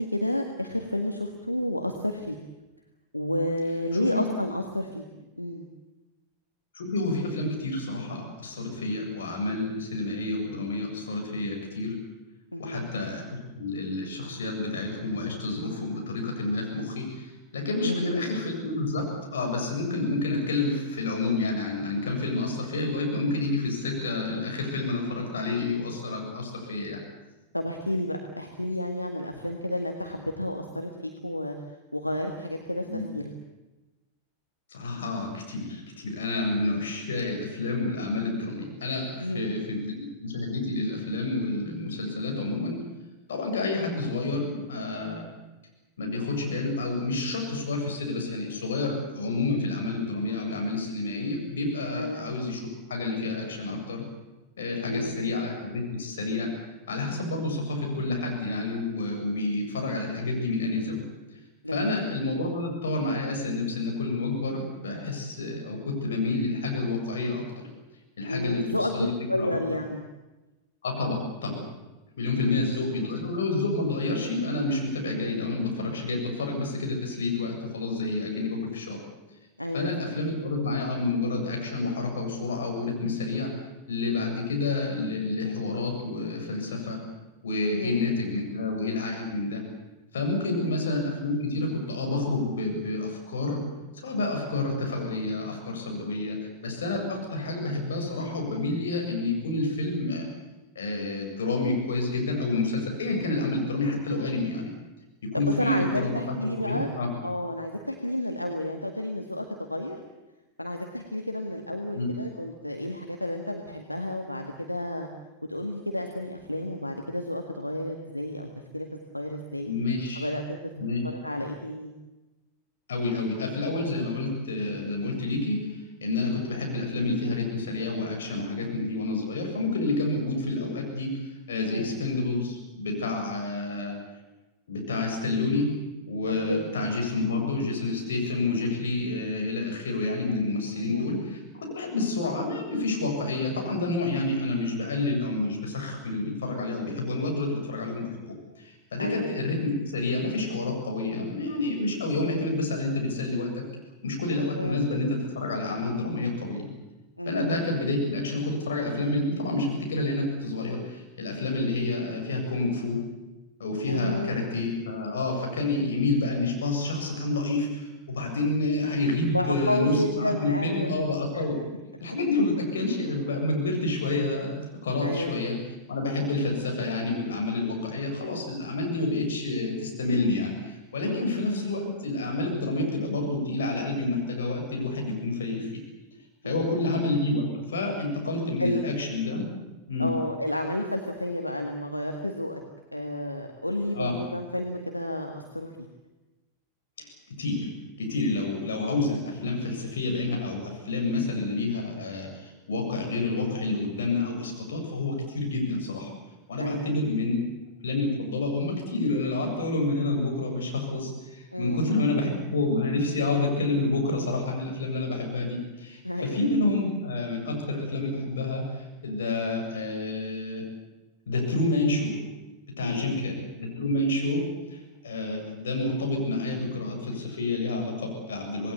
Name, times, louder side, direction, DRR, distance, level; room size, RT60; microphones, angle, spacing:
voice 1, 0.0-2.4 3.1-5.0 5.4-5.7 12.5-12.9 17.8-18.3 27.5-31.6 31.9-33.3 39.2-39.6 51.9-52.2 54.9-55.4 61.6-62.0 68.3-70.0 72.3-72.7 79.6-79.9 87.7-88.0 90.5-90.7 105.3-106.9 107.2-110.0 110.6-115.1 115.5-119.8 120.2-120.7 121.2-121.9 131.7-132.0 136.3-136.6 140.8-141.1 149.0-149.4 154.6-154.9 157.2-157.6 163.9-164.3 169.3-170.9 171.3-171.5 175.0-175.3 181.1-181.3 186.4-186.8 188.2-188.8 190.0-192.6 192.9-195.9 206.6-207.0 211.5-211.9 216.0-216.4 222.8-223.2, left 1 dB, 85° left, 3 dB, 1.9 m, -31 dB
voice 2, 6.7-11.9 12.6-27.0 32.9-33.0 34.7-42.8 43.3-45.2 46.0-52.6 52.9-54.0 54.6-56.5 56.9-61.0 61.7-67.4 68.2-69.1 69.4-69.5 70.8-71.6 72.2-79.0 79.7-83.5 83.9-87.0 87.4-89.6 90.1-93.6 94.0-96.4 96.6-100.3 100.8-104.7 105.3-107.1 111.9-112.1 119.7-120.3 120.8-121.0 122.9-125.7 126.0-131.1 131.5-133.9 134.7-135.7 136.1-148.1 148.9-153.6 154.0-156.7 157.3-163.0 163.6-171.6 172.0-175.6 175.9-185.7 186.4-189.4 189.9-190.1 193.9-194.1 197.0-197.1 197.4-197.7 198.0-206.1 206.5-207.4 207.8-211.1 211.6-218.6 219.0-220.6 221.3-222.2 222.8-224.4 224.7-228.7, left 2 dB, 65° left, 1 dB, 7.7 m, -29 dB
26.5 x 19.5 x 8.6 m, 1.1 s
figure-of-eight pair, 90°, 0 cm